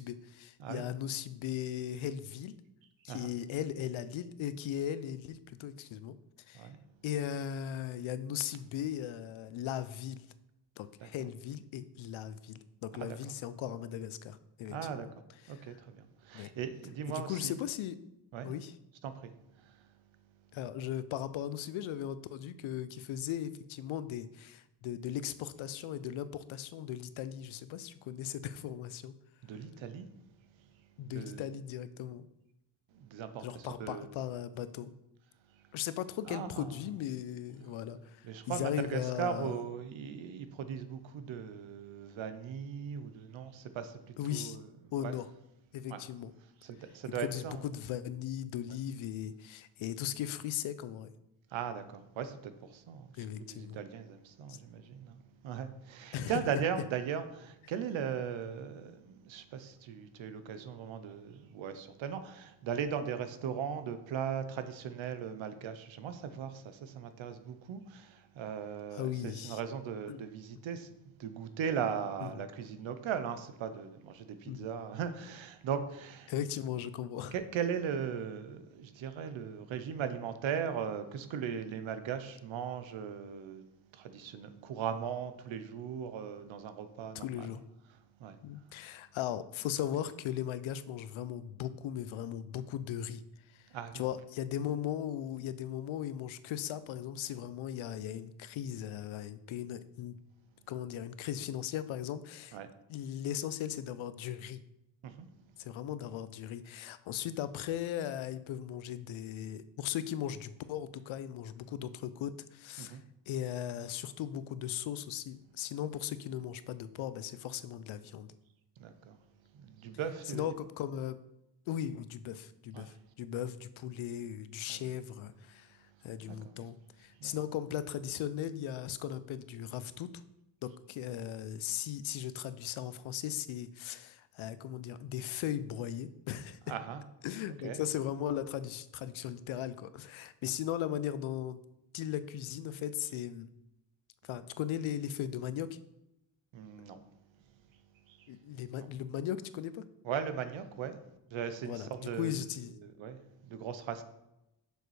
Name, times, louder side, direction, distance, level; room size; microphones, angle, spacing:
voice 1, 0.0-2.6 3.0-6.1 6.5-6.7 7.0-10.3 10.8-14.8 15.5-15.8 16.3-16.5 17.1-18.0 18.4-18.7 20.5-29.1 31.0-32.3 33.4-34.9 35.7-39.6 44.2-44.6 44.9-45.3 45.7-46.3 47.2-51.1 53.2-53.8 54.5-54.6 56.1-56.4 68.9-69.6 70.1-70.2 72.2-72.3 74.5-74.7 76.3-77.3 87.1-87.6 88.4-93.2 93.5-100.2 100.7-102.6 102.9-104.6 105.6-113.0 113.3-118.3 120.3-121.2 121.7-125.8 126.0-130.1 130.6-136.6 137.2-141.6 141.9-143.5 144.2-145.7 148.3-149.8 151.7-152.7, left 10 dB, 80° left, 0.6 m, -38 dB
voice 2, 14.7-15.1 15.5-17.5 18.3-18.5 19.0-19.9 29.4-30.1 30.6-30.7 31.0-31.4 32.9-34.1 35.5-35.7 36.3-36.7 38.2-44.7 45.0-45.2 45.9-46.0 46.6-47.6 51.5-70.9 71.2-76.3 77.3-83.6 83.9-87.5 88.2-88.4 93.7-94.0 102.5-102.7 105.0-105.3 112.8-113.0 118.8-119.2 119.5-120.5 122.7-123.0 124.7-124.9 126.3-126.5 127.1-127.3 136.7-137.0 137.6-137.8 146.5-147.0 148.1-148.3 148.8-148.9 150.0-151.0 151.3-152.3 152.8-154.0, right 7 dB, 75° right, 0.8 m, -38 dB
6.6 x 6.5 x 3.2 m
cardioid pair, 120°, 47 cm